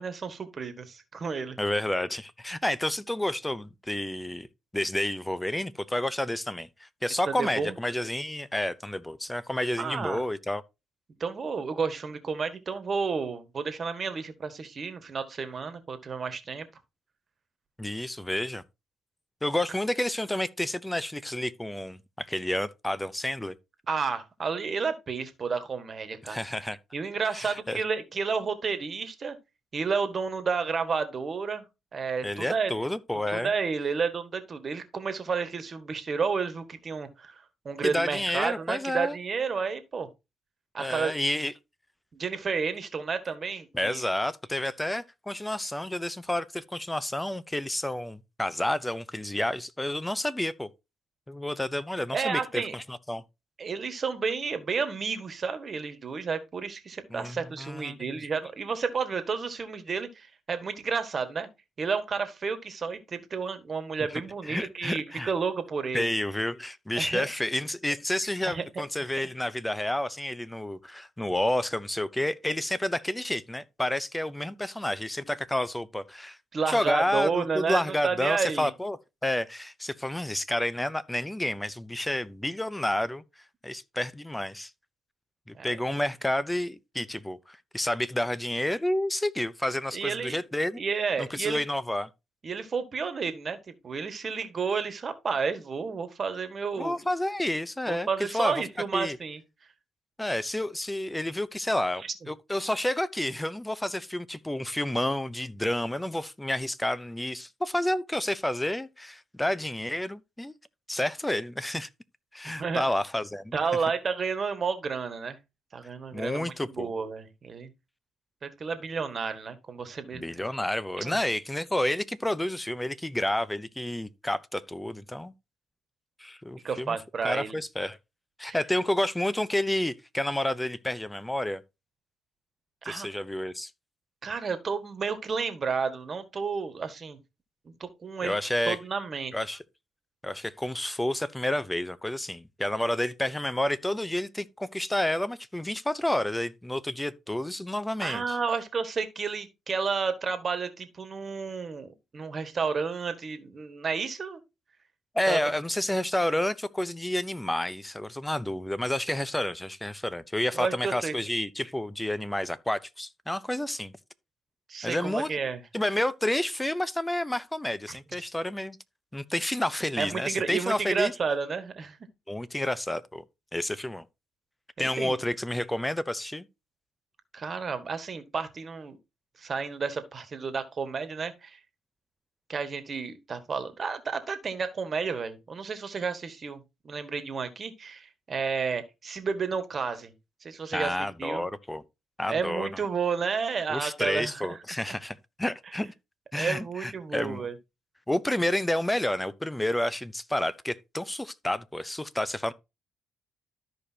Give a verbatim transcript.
né, são supridas com ele. É verdade. Ah, então se tu gostou de, desse daí Wolverine, pô, tu vai gostar desse também. Porque é Esse só comédia, Thunderbolt. comédiazinha. É, Thunderbolts. É uma comédiazinha de Ah, boa e tal. então vou. Eu gosto de filme de comédia, então vou, vou deixar na minha lista pra assistir no final de semana, quando eu tiver mais tempo. Isso, veja. Eu gosto muito daqueles filmes também que tem sempre no Netflix ali com aquele Ad- Adam Sandler. Ah, ali ele é peso, pô, da comédia, cara. E o engraçado é que ele, que ele é o roteirista, ele é o dono da gravadora, é, Ele tudo é é, tudo, pô, tudo é. é ele, ele é dono de tudo. Ele começou a fazer aquele filme besterol, ele viu que tinha um, um E grande dá dinheiro, mercado, né, pois que dá é. dinheiro, aí, pô, aquela É, e, Jennifer Aniston, né, também, é que, exato, pô, teve até continuação. Um dia desse me falaram que teve continuação, que eles são casados, é um que eles viajam. Eu não sabia, pô. Eu vou até dar uma olhada, não é, sabia que teve assim, continuação. eles são bem, bem amigos, sabe? Eles dois, aí por isso que sempre dá certo os filmes dele. Hum, Já, não- e você pode ver, todos os filmes dele é muito engraçado, né? Ele é um cara feio que só e sempre tem uma, uma mulher bem bonita que fica louca por ele. feio, viu? Bicho é feio. E, não e não sei se você já, quando você vê ele na vida real, assim, ele no, no Oscar, não sei o quê, ele sempre é daquele jeito, né? Parece que é o mesmo personagem. Ele sempre tá com aquelas roupas jogado, Largadona, tudo né? Não tá nem largadão. Você fala, aí. pô, é. Você fala, mas esse cara aí não é, na- não é ninguém, mas o bicho é bilionário, é esperto demais. Ele pegou um É. mercado e, e, tipo, que sabia que dava dinheiro e seguiu, fazendo as E coisas do ele, jeito dele, e não é, e precisou ele, inovar. e ele foi o pioneiro, né? Tipo, ele se ligou, ele disse, rapaz, vou, vou fazer Vou meu, fazer isso, vou é. Porque fazer ele falou, ah, só vou isso, ficar filmar aqui. assim. É, se, se ele viu que, sei lá, eu, eu só chego aqui, eu não vou fazer filme tipo um filmão de drama, eu não vou me arriscar nisso. Vou fazer o que eu sei fazer, dar dinheiro e certo ele, né? Tá lá fazendo. Tá lá e tá ganhando uma maior grana, né? Tá ganhando uma grana muito Muito, pô. boa, velho. Ele, tanto que ele é bilionário, né? Como você mesmo disse. Bilionário, pô. Não, é que, nem- pô, ele que produz o filme, ele que grava, ele que capta tudo, então o Fica filme, fácil o pra cara foi ele. esperto. É, tem um que eu gosto muito, um que ele, que a namorada dele perde a memória. Não sei se Ah, você já viu esse. cara, eu tô meio que lembrado. Não tô, assim, não tô com Eu ele acho todo é, na eu mente. acho, eu acho que é como se fosse a primeira vez, uma coisa assim. Que a namorada dele perde a memória e todo dia ele tem que conquistar ela, mas tipo em vinte e quatro horas. Aí no outro dia tudo isso novamente. Ah, eu acho que eu sei que ele, que ela trabalha tipo num, num restaurante, não é isso? Que ela, É, eu não sei se é restaurante ou coisa de animais. Agora estou na dúvida, mas acho que é restaurante, acho que é restaurante. Eu ia eu falar acho também que eu aquelas coisas sei, de tipo de animais aquáticos. É uma coisa assim. Mas sei é como é que muito, é. tipo, é meio triste, feio, mas também é mais comédia, assim, porque a história é meio não tem final É feliz, né? muito, Se engra- tem e final muito feliz, engraçada, né? muito engraçado, pô. Esse é filmão. Tem Ele algum tem, outro aí que você me recomenda pra assistir? cara, assim, partindo, saindo dessa parte do- da comédia, né? Que a gente tá falando. Ah, tá- Até tem da comédia, velho. Eu não sei se você já assistiu. Me lembrei de um aqui. É Se Beber Não Case. Não sei se você já Ah, assistiu. adoro, pô. É muito Adoro. bom, né? Os Aquela. três, pô. É muito É, bom, velho. o primeiro ainda é o melhor, né? O primeiro eu acho disparado, porque é tão surtado, pô. É surtado. Você fala,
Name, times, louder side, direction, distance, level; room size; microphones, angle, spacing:
voice 1, 0.0-1.6 7.3-7.7 9.8-10.2 11.2-16.7 23.9-26.5 26.9-29.4 29.7-31.6 31.9-32.7 33.3-40.1 40.7-41.2 42.1-44.0 52.1-52.7 53.6-61.5 61.8-66.1 67.0-67.3 68.4-68.7 69.8-69.9 76.5-78.7 85.5-85.7 89.9-90.4 90.8-91.6 92.4-97.0 97.9-99.4 112.4-112.8 113.5-115.4 115.7-117.7 118.4-120.5 121.0-121.2 126.6-127.6 128.5-128.6 132.8-133.1 134.2-137.2 137.6-138.3 138.7-139.3 148.0-154.4 155.3-155.4 160.5-161.2 164.7-165.6 167.9-168.0 170.0-172.0 174.8-175.2 177.3-179.0 179.4-181.6 182.5-190.1 190.4-191.4 192.3-194.6 196.3-197.5, right 5 dB, 40° right, 1.7 m, -31 dB
voice 2, 1.6-4.5 4.7-10.6 17.8-18.6 19.4-23.5 26.3-26.8 27.3-27.8 32.2-33.5 37.8-39.2 40.8-41.5 43.7-50.7 51.3-53.2 57.1-58.2 64.5-65.3 65.9-76.4 76.7-83.2 83.6-84.7 85.5-90.8 91.2-92.1 96.8-98.6 98.9-99.2 100.2-110.6 110.9-111.9 112.3-113.5 116.1-116.9 120.1-125.3 126.2-127.0 127.2-128.0 128.4-131.6 132.8-133.7 138.2-138.8 139.3-139.6 140.2-148.4 155.1-163.9 164.8-165.3 165.7-168.8 169.1-171.1 172.3-173.2 173.5-174.1 174.8-176.5 190.7-191.8 192.2-192.7 193.7-195.9 196.3-197.4 198.1-202.5, left 1 dB, 10° left, 0.7 m, -30 dB
13.5 x 5.0 x 2.8 m
cardioid pair, 90°, 0 cm